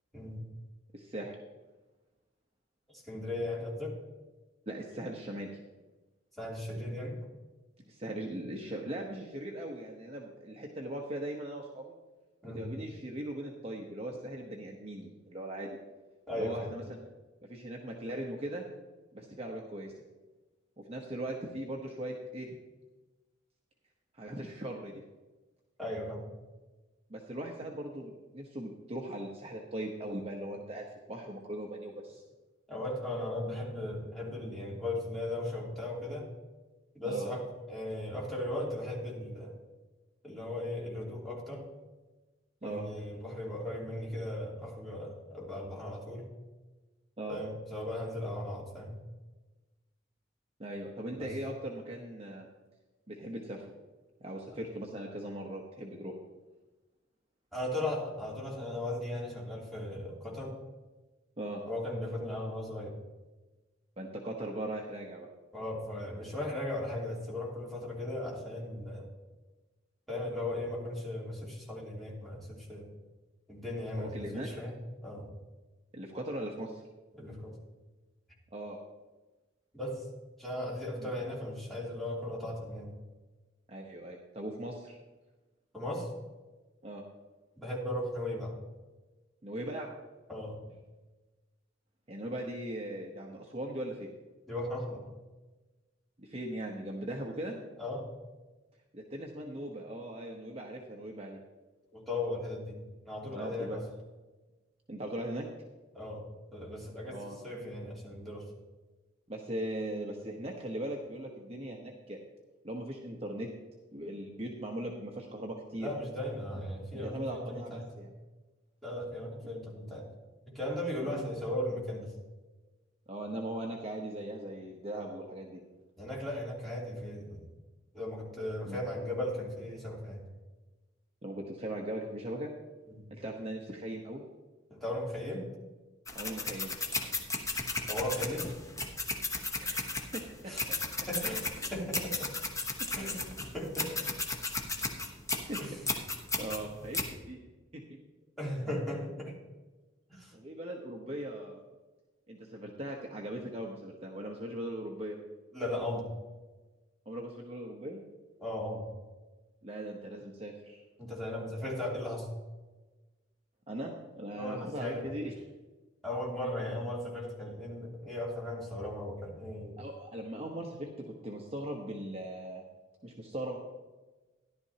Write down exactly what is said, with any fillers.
مم. الساحل. اسكندرية يعني قصدك؟ لا، الساحل الشمالي. ساحل الشرير يعني؟ الساحل الش... لا مش الشرير قوي يعني، انا ب- الحته اللي بقعد فيها دايما انا واصحابي بتبقى مم. بين الشرير وبين الطيب، اللي هو الساحل البني ادميني اللي هو العادي. اللي ايوه هو احنا فاهم. مثلا ما فيش هناك ماكلارين وكده، بس في عربيات كويسه، وفي نفس الوقت في برضو شويه ايه، حاجات الشر دي. ايوه فاهم. بس الواحد ساعات برضو نفسه بتروح على الساحل الطيب قوي بقى، اللي هو انت قاعد في البحر ومكرونه وبانيه وبس. اوقات اه انا اوقات بحب بحب ال... يعني الفايبس اللي هي دوشة وبتاع وكده. بس اه. أك... يعني اكتر الوقت بحب ال... اللي هو ايه الهدوء اكتر. وان اه. البحر يبقى قريب مني كده، اخرج ابقى على البحر على طول. اه. فاهم، سواء بقى هنزل او هقعد فاهم. ايوه، طب انت ايه بس اكتر مكان آه، بتحب تسافره، او سافرته مثلا كذا مره بتحب تروح؟ على طول على طول عشان انا والدي يعني شغال في قطر. اه. هو كان بياخدني معاه وانا صغير. فانت قطر بقى رايح راجع بقى. اه فمش رايح راجع ولا حاجه، بس بروح كل فتره كده عشان فاهم اللي هو ايه، ما كنتش ما اسيبش اصحابي اللي هناك، ما اسيبش الدنيا يعني، ما صحابك اللي تبوظليش هناك فاهم اه. اللي في قطر ولا في مصر؟ اللي في قطر. اه. بس عشان عايز اكتر هنا، فمش عايز اللي هو اكون قطعت من هنا. ايوه ايوه، طب وفي مصر؟ في مصر اه. بحب اروح نويبع. نويبع. اه. يعني نويبع دي دي عند اسوان دي ولا فين؟ دي بحر احمر. دي فين يعني، جنب دهب وكده؟ اه. ده التانية اسمها النوبة. اه ايوه، نويبع عارفها نويبع دي. وطابة والحتت دي انا على طول اه قاعد هناك كلها. اصلا. انت على طول قاعد هناك؟ اه بس في اجازه اه. الصيف يعني عشان الدراسه. بس بس هناك خلي بالك، بيقول لك الدنيا هناك لو ما فيش انترنت، البيوت معمولة ما فيهاش كهرباء لا كتير، مش دايما يعني، في اماكن بتعتمد فيها على الطبيعة انترنت عادي. بس يعني. لا لا، في اماكن فيها انترنت عادي. الكلام ده بيقولوه عشان يصوروا المكان بس. اه، انما هو هناك عادي زيها زي دهب والحاجات دي. هناك لا، هناك عادي في. لما كنت مم. بخيم على الجبل كان في شبكه عادي. لما كنت بتخيم على الجبل كان في شبكة. مم. انت عارف ان انا نفسي اخيم قوي. انت عمرك ما خيمت؟ عمري ما خيمت. طب هو خيم؟ اه خيمت فيه. طب ايه بلد اوروبيه انت سافرتها ك- عجبتك اول ما سافرتها، ولا ما سافرتش بلد اوروبيه؟ لا لا عمر. عمرك ما سافرت بلد اوروبيه؟ اه عمر. لا ده انت لازم تسافر. انت لما سافرت ايه اللي حصل؟ انا اه انا حصل حاجات ازاي؟ كتير. اول مره يعني اول مره سافرت كان ايه ال- ايه اكتر حاجه مستغربها وكان ايه؟ أو... لما اول مره سافرت كنت مستغرب بال مش مستغرب،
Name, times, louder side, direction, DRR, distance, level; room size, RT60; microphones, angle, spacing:
voice 1, 0.9-1.4 4.7-5.5 7.9-11.9 12.5-15.8 16.4-17.1 17.5-18.6 19.1-19.9 20.8-22.5 24.1-25.0 27.1-32.2 37.0-37.3 42.6-42.8 47.2-47.4 50.6-52.5 53.1-53.6 54.2-56.2 61.4-61.6 64.0-65.3 74.0-74.5 75.9-76.8 78.5-78.8 81.0-81.1 83.7-85.0 86.8-87.0 89.4-89.9 92.1-94.1 96.2-97.6 98.9-101.4 103.3-103.8 104.9-105.4 107.1-107.4 109.3-112.2 112.6-113.5 113.9-115.9 116.9-118.1 121.0-121.2 123.1-125.6 128.6-128.8 131.2-132.5 133.1-134.2 136.1-136.8 139.6-140.5 141.0-141.1 144.0-144.1 145.5-145.6 145.9-146.0 146.4-147.4 147.7-148.0 150.3-151.6 152.3-155.2 157.1-158.0 159.6-160.8 163.7-165.3 169.8-170.9 171.2-172.6 173.0-173.6, right 1 dB, 30° right, 0 dB, 1.0 m, -39 dB
voice 2, 3.1-4.0 6.4-7.2 12.4-12.6 16.3-16.7 25.8-26.2 32.7-36.3 36.9-39.5 40.2-41.6 42.6-46.3 47.3-49.0 51.1-51.3 57.5-60.6 61.7-62.9 65.5-69.1 70.1-72.9 73.5-74.7 75.0-75.3 77.1-77.5 79.7-80.1 80.4-83.0 85.7-86.1 87.6-88.5 90.3-90.6 94.5-95.0 97.8-98.1 101.9-102.7 103.1-103.8 105.9-106.2 106.5-107.2 107.4-108.4 115.8-117.9 118.8-120.1 120.5-122.1 126.0-127.5 127.9-130.2 134.7-135.5 137.9-138.5 140.5-140.6 141.1-141.4 141.7-142.3 142.9-143.2 143.5-144.0 145.6-145.7 148.4-149.4 150.1-150.3 155.5-156.1 158.4-158.8 161.0-162.3 164.4-165.1 166.0-169.8, left 1 dB, ahead, -6 dB, 3.1 m, -37 dB
sound 1, 136.1-147.1, left 3 dB, 15° left, 1.1 m, -35 dB
14.0 x 11.5 x 2.9 m, 1.2 s
head